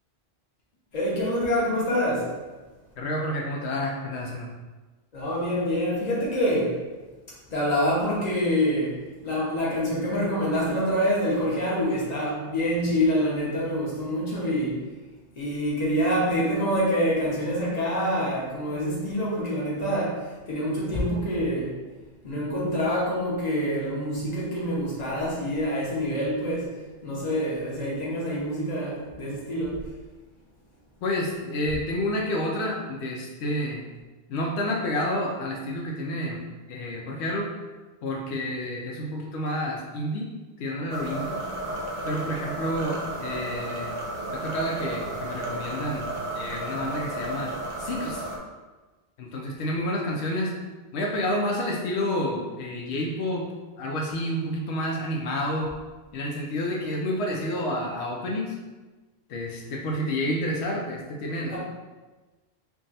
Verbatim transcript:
Hey, ¿qué onda, Edgar? ¿Cómo estás? ¿Qué rollo, Jorge? ¿Cómo te va? ¿Qué andas haciendo? No, bien, bien. Fíjate que te hablaba porque la, la canción que me recomendaste la otra vez del Jorge Aru está bien chila, la neta me gustó mucho y, y quería pedirte como de que canciones acá, como de ese estilo, porque la neta tenía mucho tiempo que no encontraba como que la música que me gustara así a ese nivel, pues no sé si ahí tengas ahí música de ese estilo. Pues eh, tengo una que otra de este, no tan apegado al estilo que tiene eh, Jorge Aru, porque es un poquito más indie, tirándole a lo indie. Pero por ejemplo, eh, otra rola que, que me recomiendan, eh, una banda que se llama Six. Entonces tiene muy buenas canciones, muy apegado más al estilo eh, J-pop, algo así, un poquito más animado, en el sentido de que es muy parecido a, a openings. Este, por si te llega a interesar, este, tienen,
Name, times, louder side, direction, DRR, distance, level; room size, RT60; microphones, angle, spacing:
voice 1, 0.9-2.3 5.1-6.8 7.5-14.8 15.3-21.8 22.2-26.7 27.0-29.8 61.5-61.6, equal, 40° left, -6 dB, 1.1 m, -26 dB
voice 2, 3.0-4.5 31.0-33.8 34.3-36.4 36.7-37.5 38.0-40.3 40.6-41.4 42.0-43.9 44.3-46.1 46.3-47.5 47.8-48.3 49.2-50.5 50.9-53.4 53.8-55.7 56.1-58.5 59.3-61.6, left 1 dB, 85° left, -1 dB, 0.9 m, -29 dB
airplane-interior soft with cracklin, 40.9-48.4, right 1 dB, 45° right, 0.4 m, -33 dB
3.5 x 2.3 x 3.9 m, 1.2 s
omnidirectional pair, 1.1 m